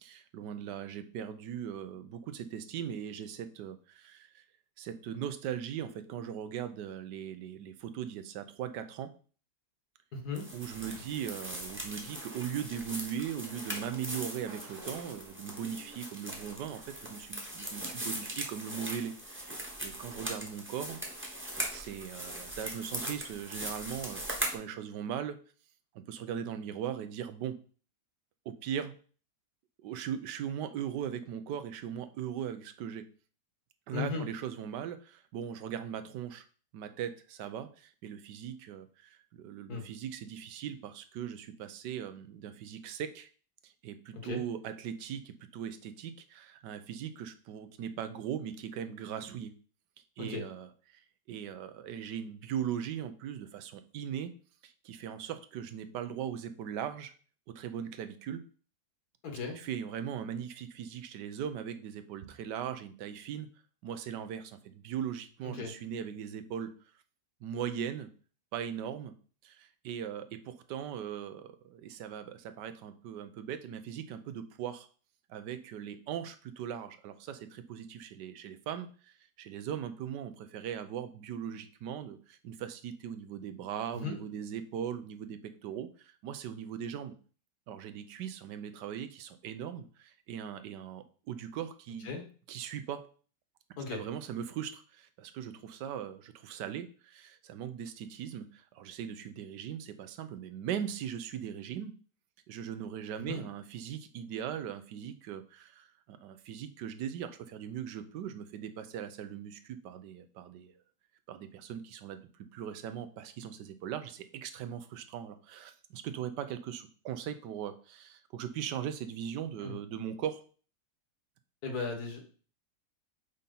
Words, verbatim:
Loin de là, j'ai perdu, heu, beaucoup de cette estime et j'ai cette, heu, cette nostalgie, en fait, quand je regarde, heu, les les les photos d'il y a de ça trois-quatre ans Mmh mh. où je me dis, heu, où je me dis qu'au lieu d'évoluer, au lieu de m'améliorer avec le temps, heu, de me bonifier comme le bon vin, en fait, je me suis je me suis bonifié comme le mauvais lait et quand je regarde mon corps, c'est, heu, ça je me sens triste, heu, généralement, heu, quand les choses vont mal, on peut se regarder dans le miroir et dire: «Bon, au pire, au je suis je suis au moins heureux avec mon corps et je suis au moins heureux avec ce que j'ai». Là, Mmh quand les mh. choses vont mal, bon, je regarde ma tronche, ma tête, ça va, mais le physique, heu, le le le Mmh. physique, c'est difficile parce que je suis passé, hem, d'un physique sec et OK. plutôt athlétique et plutôt esthétique à un physique que je pour qui n'est pas gros, mais qui est quand même grassouillet et OK. heu et heu et j'ai une biologie en plus de façon innée qui fait en sorte que je n'ai pas le droit aux épaules larges, aux très bonnes clavicules. Ce qui OK. fait vraiment un magnifique physique chez les hommes avec des épaules très larges et une taille fine. Moi, c'est l'inverse, en fait. Biologiquement, je OK. suis né avec des épaules moyennes, pas énormes et heu et pourtant, heu et ça va ça va paraître un peu un peu bête, mais un physique un peu de poire avec, les hanches plutôt larges. Alors ça, c'est très positif chez les chez les femmes. Chez les hommes, un peu moins. On préférait avoir biologiquement de une facilité au niveau des bras, au Mmh niveau mh. des épaules, au niveau des pectoraux. Moi, c'est au niveau des jambes. Alors j'ai des cuisses, sans même les travailler, qui sont énormes et un et un haut du corps qui OK. qui suit pas. Ça OK. vraiment, ça me frustre parce que je trouve ça, heu, je trouve ça laid, ça manque d'esthétisme. Alors j'essaye de suivre des régimes, c'est pas simple, mais même si je suis des régimes, je je n'aurai Mmh jamais mh. un physique idéal, un physique, heu, un un physique que je désire. Je peux faire du mieux que je peux, je me fais dépasser à la salle de muscu par des, par des, heu, par des personnes qui sont là depuis plus récemment parce qu'ils ont ces épaules larges et c'est extrêmement frustrant. Alors, est-ce que tu aurais pas quelques sou conseils pour, heu, pour que je puisse changer cette vision de Mmh. de mon corps? Et bah, déj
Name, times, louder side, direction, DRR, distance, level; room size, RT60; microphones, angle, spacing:
voice 1, 0.0-4.4 4.8-9.1 10.5-21.0 21.7-25.4 25.9-27.6 28.5-28.9 29.8-33.1 33.9-36.4 36.7-43.3 43.6-49.5 50.2-50.7 51.3-54.3 54.6-57.1 57.5-58.4 59.5-63.5 63.8-66.7 67.4-68.1 68.5-69.1 69.4-74.9 75.3-87.1 87.7-92.1 92.5-93.0 93.9-101.9 102.5-110.7 111.3-112.2 112.5-120.4, right 9 dB, 90° right, 10 dB, 1.3 m, -39 dB
voice 2, 10.1-10.5 33.9-34.2 39.7-39.9 44.1-44.4 50.2-50.4 59.2-59.6 65.4-65.7 84.0-84.2 92.0-92.3 93.8-94.0 103.3-103.4 119.6-119.8 121.6-122.2, left 4 dB, 65° left, 2 dB, 1.8 m, -36 dB
sound 1, 10.3-24.6, right 1 dB, 10° right, 1.0 m, -40 dB
Motorcycle / Engine, 11.5-17.7, right 2 dB, 65° right, 2.1 m, -56 dB
5.1 x 4.2 x 5.4 m, 0.40 s
omnidirectional pair, 1.8 m